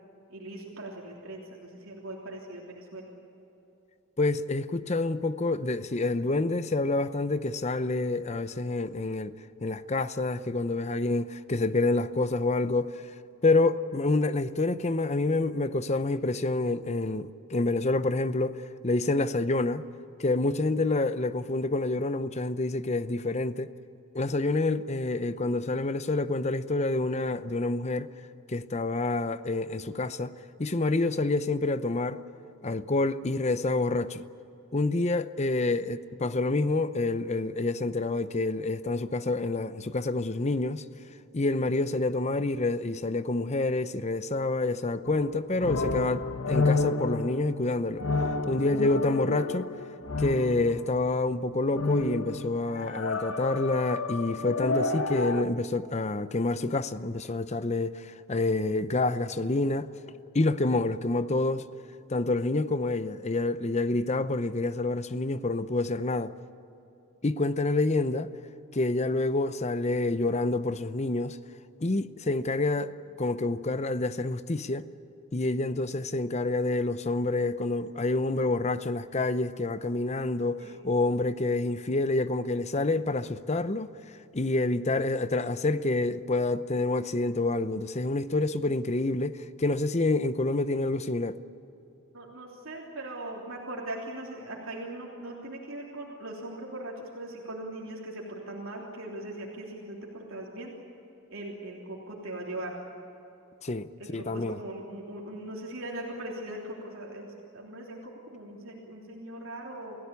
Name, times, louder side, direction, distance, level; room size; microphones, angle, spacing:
voice 1, 0.3-3.1 80.6-80.8 92.1-100.7 101.3-102.7 104.0-110.0, right 1 dB, 70° right, 3.4 m, -40 dB
voice 2, 4.2-13.0 13.4-19.8 20.2-23.7 24.1-28.1 28.5-30.3 30.6-32.2 32.6-34.2 34.7-40.8 41.3-48.0 48.4-49.7 50.2-59.9 60.3-61.6 62.1-66.3 67.2-68.3 68.7-71.4 71.8-72.9 73.2-74.8 75.3-83.9 84.3-91.4 103.6-104.6, left 2 dB, 30° left, 0.7 m, -28 dB
sound 1, 45.1-51.0 51.7-55.4, left 3 dB, 70° left, 1.1 m, -30 dB
29.0 x 16.5 x 8.4 m
head